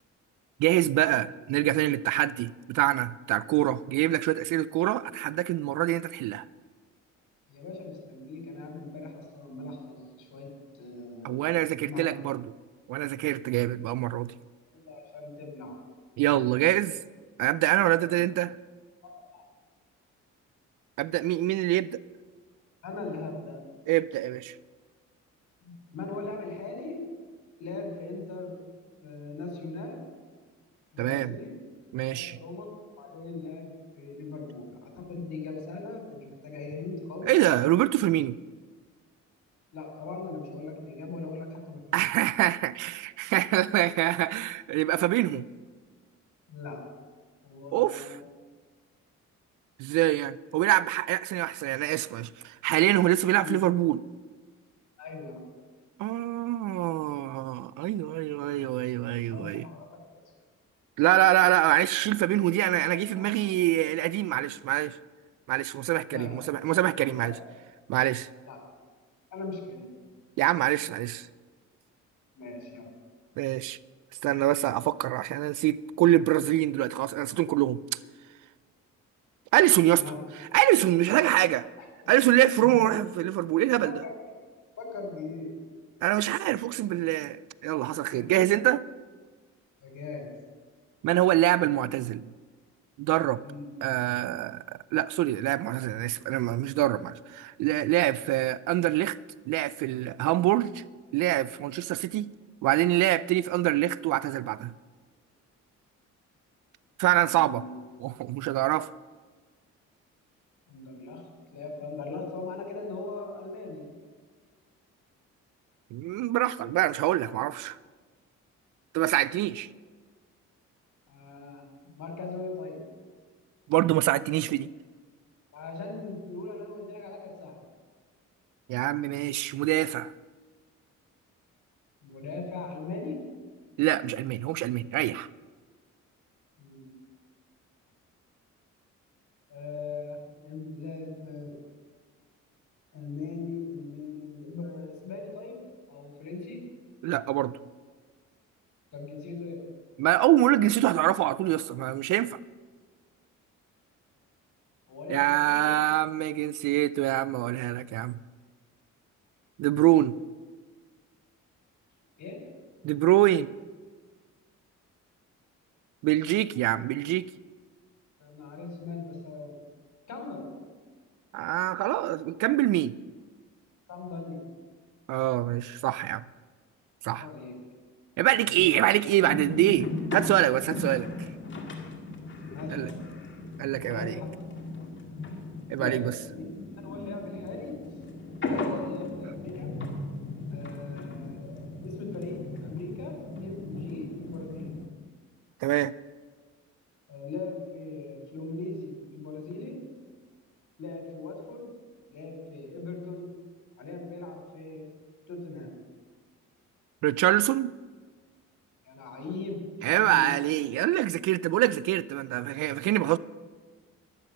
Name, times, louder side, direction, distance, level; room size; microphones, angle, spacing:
voice 1, 0.6-6.4 11.2-12.5 12.9-14.3 16.2-17.0 17.4-18.6 21.0-22.0 23.9-24.5 31.0-31.4 31.9-32.4 37.3-38.4 41.9-45.4 47.7-48.1 49.8-54.0 56.0-59.6 61.0-65.0 65.5-67.3 67.9-68.3 70.4-71.3 73.4-73.8 74.2-77.8 79.5-80.0 80.5-81.7 82.1-84.0 86.0-88.8 91.0-92.3 93.0-93.4 93.8-99.2 99.5-100.8 101.1-102.3 102.6-104.7 107.0-107.6 108.0-108.9 115.9-117.8 118.9-119.7 123.7-124.7 128.7-130.1 133.8-135.3 147.0-147.6 150.0-152.4 155.1-158.2 159.6-160.1 162.8-163.5 166.0-167.3 171.3-173.0 175.1-176.2 177.0-177.3 178.2-181.1 182.7-182.9 183.6-184.2 185.7-186.1 195.6-195.9 207.0-207.7 209.8-213.2, right 15 dB, 80° right, 0.5 m, -25 dB
voice 2, 7.5-11.5 11.8-12.1 14.7-15.8 18.0-18.1 19.0-19.4 22.8-23.6 25.6-27.0 27.6-28.6 29.0-30.0 30.9-31.6 32.1-32.7 33.0-37.3 39.7-42.0 46.5-46.8 47.4-48.2 53.4-53.6 55.0-55.4 59.3-60.0 62.9-63.5 66.1-66.3 67.0-67.3 68.5-68.6 69.3-70.0 72.4-72.9 80.0-80.2 81.8-82.1 82.6-82.9 83.8-84.4 84.8-85.5 88.1-88.4 89.8-90.3 93.4-93.8 107.2-107.7 110.7-111.2 111.5-113.9 121.1-122.8 125.5-127.6 132.0-133.2 136.6-136.9 139.5-141.6 142.9-145.6 145.9-146.6 148.9-149.7 154.9-155.7 162.2-162.4 166.6-166.8 168.2-169.6 170.1-170.5 173.9-174.4 177.2-177.5 178.2-178.7 180.9-181.0 182.5-183.0 183.8-184.3 185.8-186.4 186.8-187.8 188.4-189.7 190.5-194.7 197.1-199.8 200.8-201.7 202.1-203.4 203.8-204.9 205.3-205.8 208.9-210.5 212.7-212.8, left 3 dB, 70° left, 3.8 m, -39 dB
sound 1, 179.2-194.8, left 2 dB, 40° left, 2.2 m, -37 dB
11.5 x 10.5 x 6.4 m
cardioid pair, 90°, 30 cm